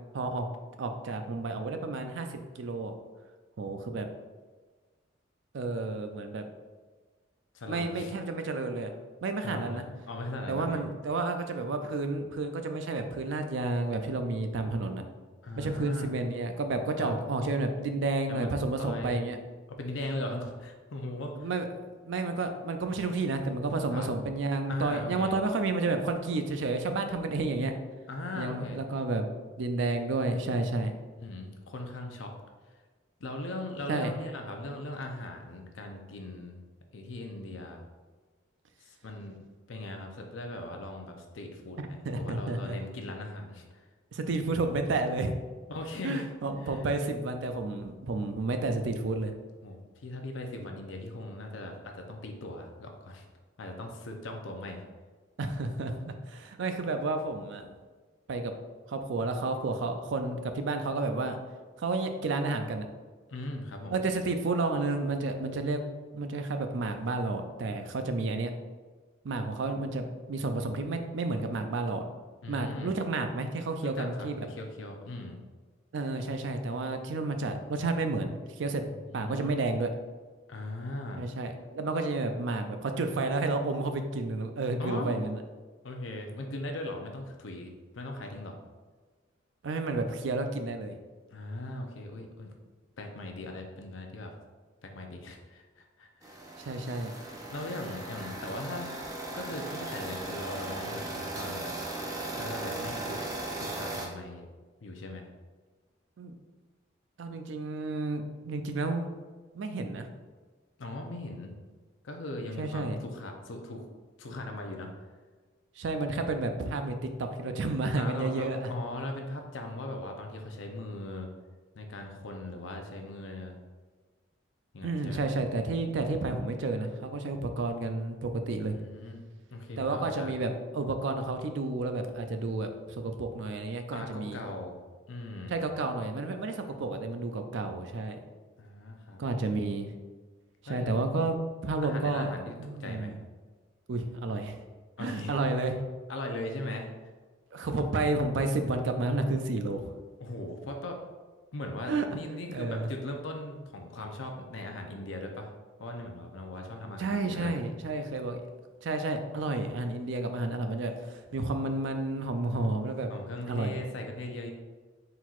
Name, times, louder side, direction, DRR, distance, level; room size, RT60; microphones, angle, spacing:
voice 1, 0.1-0.5 0.8-2.9 3.6-4.1 5.5-6.4 7.7-8.9 9.2-9.8 10.5-15.0 15.6-19.4 21.4-21.7 22.0-27.7 28.4-29.3 29.6-30.9 33.9-34.1 41.8-42.7 44.1-45.4 46.0-49.3 55.4-57.7 58.3-58.5 58.9-61.4 61.8-62.9 63.9-65.8 66.1-68.5 69.2-72.1 72.5-74.5 75.9-78.8 79.1-79.9 81.2-85.4 89.6-91.0 96.7-97.1 106.2-106.3 107.2-109.1 109.5-110.1 112.6-113.0 115.8-118.7 124.8-128.8 129.8-134.4 135.5-138.2 139.2-139.9 140.6-143.2 143.9-144.6 145.0-145.8 147.5-149.9 151.9-152.1 152.5-152.9 157.0-158.4 158.8-163.1 163.5-163.8, right 3 dB, 70° right, 7 dB, 0.4 m, -31 dB
voice 2, 7.5-8.1 8.4-8.5 9.4-10.8 15.4-16.1 17.0-17.2 18.3-18.5 18.8-19.3 19.7-21.5 23.9-24.1 24.7-25.4 28.1-28.8 31.2-32.3 33.2-36.6 36.9-37.8 38.8-39.4 39.7-43.6 45.7-46.3 46.6-46.8 49.6-53.3 53.6-54.8 63.3-64.0 72.4-72.9 73.8-75.4 78.8-79.5 80.5-81.2 84.8-85.2 85.8-88.6 91.3-92.6 93.0-94.3 94.8-95.6 96.0-96.3 97.5-98.9 99.3-101.7 102.3-104.5 104.8-105.3 110.8-111.5 112.0-113.8 114.2-114.9 118.0-121.3 121.7-123.6 124.7-125.2 128.6-129.2 129.5-130.3 133.9-134.7 135.1-135.5 138.6-139.2 140.7-141.0 141.8-142.5 142.8-143.2 145.0-145.3 146.1-146.9 150.2-151.0 151.5-155.5 155.8-157.5 163.1-164.5, left 1 dB, 85° left, 3 dB, 0.6 m, -39 dB
sound 1, 96.2-104.1, right 2 dB, 20° right, 0.5 m, -37 dB
4.4 x 3.9 x 2.4 m, 1.4 s
head